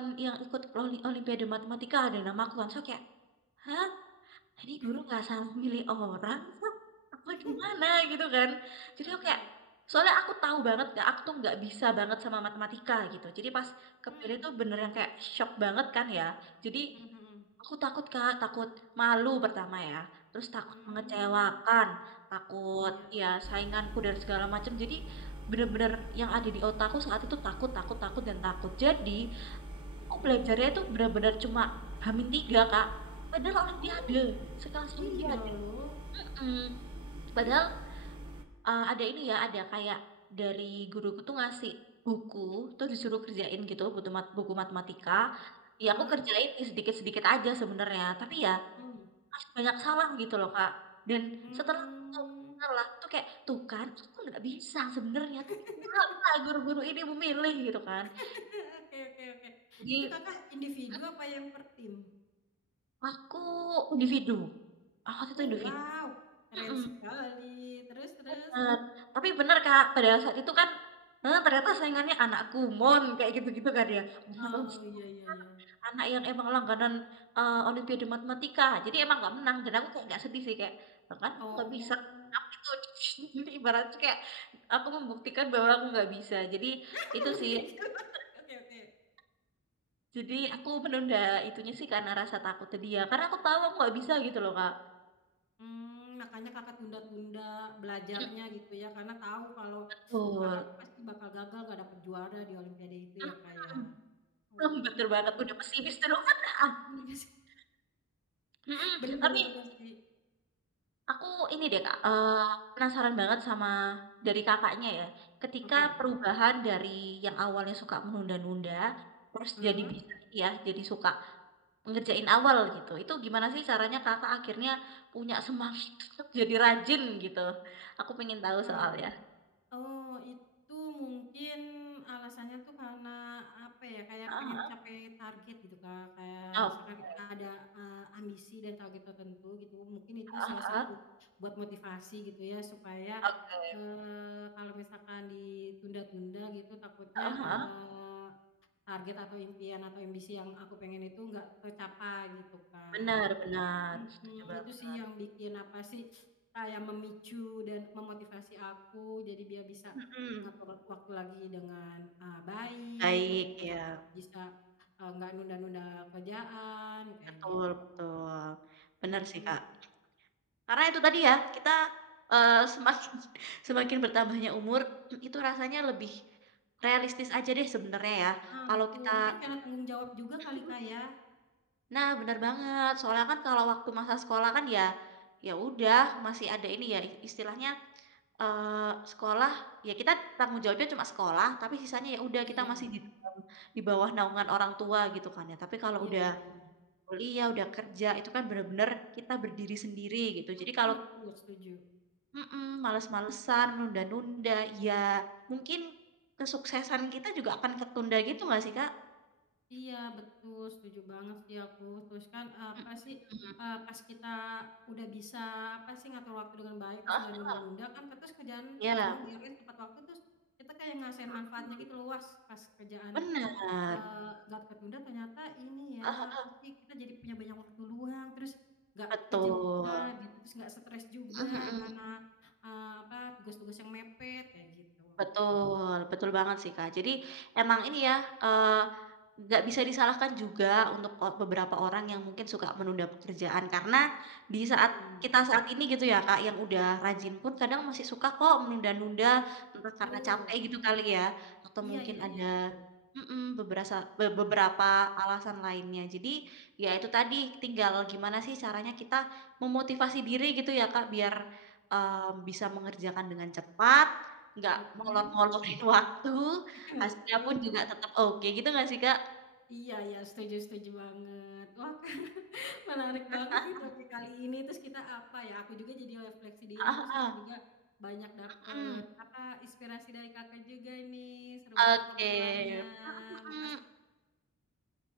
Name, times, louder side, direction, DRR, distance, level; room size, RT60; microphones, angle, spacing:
voice 1, 0.0-3.0 3.6-3.9 4.3-6.7 7.3-9.4 9.9-13.7 14.2-16.3 16.6-16.9 17.6-18.7 19.0-20.1 20.3-22.0 22.3-27.2 27.4-29.6 30.1-31.7 32.0-32.9 33.3-34.4 34.6-35.4 36.1-36.7 37.4-37.7 38.6-40.0 40.3-41.7 42.1-45.5 45.8-48.6 49.3-50.7 51.1-51.9 52.1-52.2 52.6-53.9 54.2-55.4 55.9-58.1 59.8-60.1 63.0-64.5 65.1-65.7 66.6-66.9 68.5-68.8 69.1-70.8 71.2-74.7 75.8-77.0 77.4-80.7 81.1-81.8 82.3-87.0 87.2-87.6 90.1-94.7 100.1-100.6 103.2-103.9 104.6-106.7 108.7-109.0 109.3-109.4 111.1-115.1 115.4-118.9 119.3-120.0 120.3-121.3 121.9-126.1 126.3-129.1 134.3-134.7 136.5-136.7 137.0-137.2 140.3-140.8 143.2-143.8 147.2-147.7 152.9-154.1 154.4-155.0 160.0-160.5 163.0-164.0 167.4-168.6 169.0-169.6 170.7-171.9 172.3-173.1 173.4-174.8 175.3-176.2 176.8-179.3 181.9-184.9 185.4-187.8 188.4-193.0 193.5-196.4 197.1-199.0 199.3-200.9 202.3-205.2 205.5-205.9 206.4-208.9 213.4-213.5 217.1-217.6 218.8-219.1 223.1-224.0 226.0-226.4 229.3-230.1 231.3-231.8 235.2-239.0 239.4-244.9 245.2-252.7 253.1-264.1 264.6-267.8 268.1-269.2 273.5-273.6 276.8-277.3 278.7-279.0 281.8-283.8, right 7 dB, 50° right, 10 dB, 0.4 m, -31 dB
voice 2, 9.0-9.5 14.1-14.4 16.9-17.5 20.7-21.6 22.7-23.2 30.0-30.4 33.8-34.2 35.0-35.9 37.3-37.5 45.1-45.3 45.8-46.2 48.8-49.1 51.4-52.6 55.5-55.9 58.2-62.1 65.3-66.1 66.5-68.5 74.4-75.6 81.4-82.3 86.9-88.0 88.3-88.9 95.6-100.6 101.0-104.0 104.5-105.4 106.9-107.3 108.7-109.9 115.7-115.9 119.6-119.9 128.7-129.0 129.7-130.4 130.7-141.0 141.4-143.2 143.7-148.3 148.9-152.4 152.7-153.3 153.9-156.2 156.5-159.9 160.4-163.7 164.1-164.5 165.0-167.6 169.0-169.5 178.5-181.2 192.4-192.9 196.0-196.7 200.8-201.8 209.7-213.2 213.6-218.8 219.0-219.5 219.8-220.2 220.8-223.2 223.8-226.3 226.6-228.5 228.9-229.5 229.8-235.2 244.7-245.3 250.0-250.6 251.8-252.8 264.7-265.3 266.9-267.7 269.7-277.6 278.0-279.0 279.3-283.8, left 3 dB, 60° left, 7 dB, 0.8 m, -44 dB
sound 1, 23.4-38.4, right 1 dB, 25° right, 0.8 m, -43 dB
23.5 x 8.2 x 2.5 m, 1.2 s
head